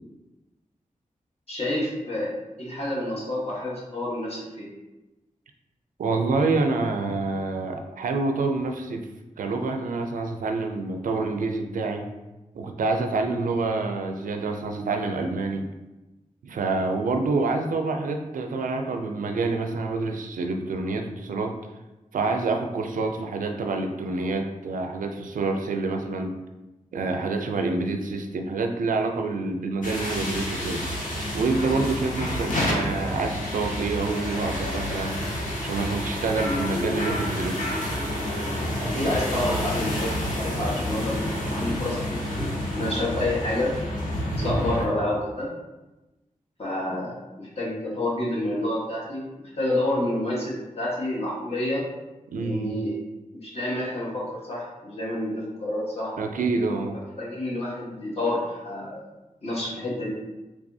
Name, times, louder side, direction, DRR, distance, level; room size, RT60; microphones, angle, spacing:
voice 1, 1.5-2.3 2.6-4.7 13.3-13.4 23.1-23.2 36.5-36.6 38.8-40.1 40.4-43.7 44.4-45.5 46.6-51.9 52.3-52.9 53.3-54.2 54.5-56.1 57.2-59.0 59.4-60.1, left 1 dB, 50° left, -5 dB, 1.2 m, -29 dB
voice 2, 6.0-9.1 9.4-12.1 12.5-15.7 16.4-21.5 22.1-26.3 26.9-30.8 31.3-35.2 35.6-37.7 44.4-44.7 52.3-52.8 56.2-57.0, right 3 dB, 90° right, 5 dB, 0.4 m, -27 dB
sound 1, 29.8-44.8, equal, 85° left, 0.8 m, -29 dB
3.5 x 3.3 x 2.6 m, 1.1 s
cardioid pair, 55°, 13 cm